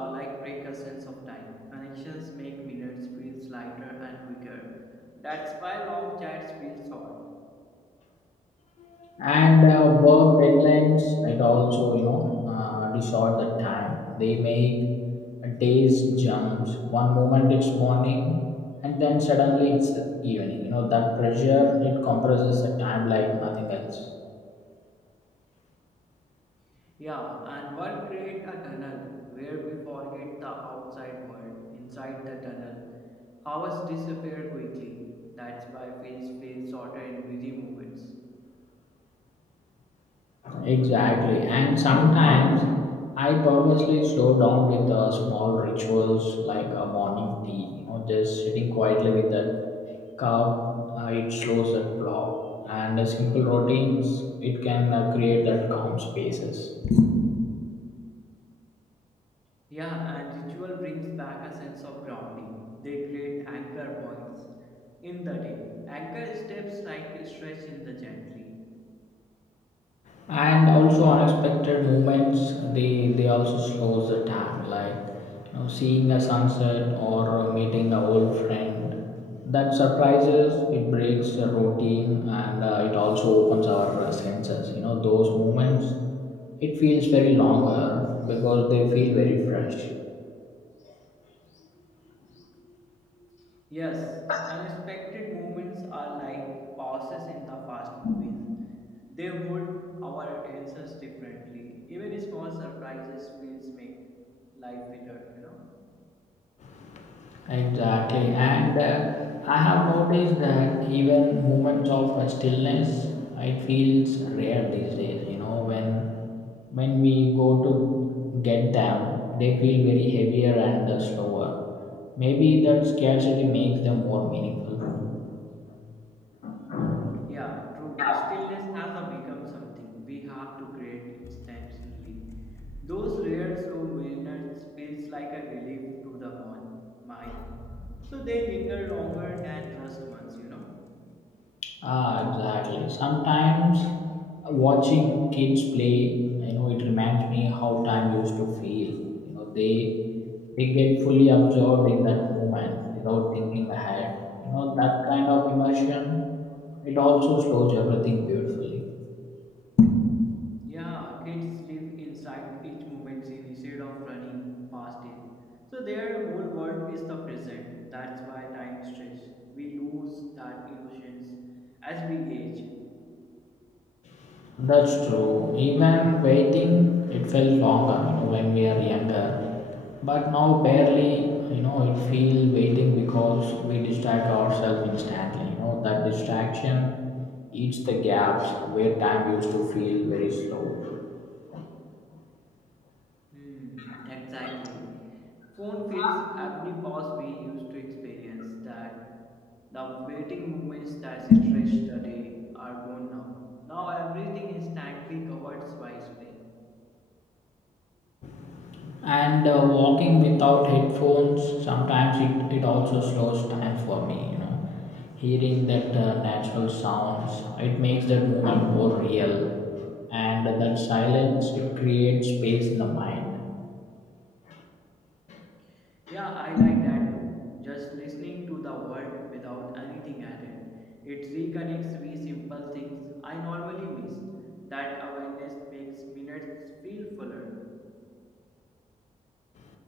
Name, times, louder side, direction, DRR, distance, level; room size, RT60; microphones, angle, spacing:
voice 1, 0.0-4.8 5.2-7.3 26.8-33.0 33.4-38.1 59.7-64.5 65.0-68.6 91.7-91.8 92.6-92.7 93.2-93.3 93.7-98.5 99.1-104.0 104.5-105.7 127.3-132.4 132.8-137.5 138.1-140.9 160.7-165.3 165.7-171.6 171.8-172.8 193.3-195.2 195.6-199.1 199.7-206.5 226.1-234.4 234.6-237.6, equal, ahead, -3 dB, 1.1 m, -37 dB
voice 2, 8.8-14.9 15.4-18.4 18.8-24.1 40.4-49.5 50.2-50.6 50.9-52.4 52.6-57.1 70.3-85.9 86.6-89.9 94.3-94.5 98.0-98.2 106.6-116.2 116.7-117.9 118.3-121.8 122.2-125.3 126.4-127.2 128.0-128.3 137.3-137.4 141.6-143.9 144.4-149.0 149.2-149.9 150.5-154.1 154.4-156.2 156.8-158.8 159.8-159.9 174.2-187.0 187.5-191.0 191.5-191.7 193.9-194.0 194.4-194.5 196.0-196.1 201.3-201.4 208.2-223.3 224.5-224.6 225.3-225.4 226.1-226.2 226.6-226.7, left 4 dB, 60° left, 5 dB, 0.6 m, -23 dB
sound 1, 131.2-134.2 137.2-140.7, left 1 dB, 20° left, 0.4 m, -44 dB
10.0 x 5.2 x 2.7 m, 2.3 s
wide cardioid pair, 155°, 13 cm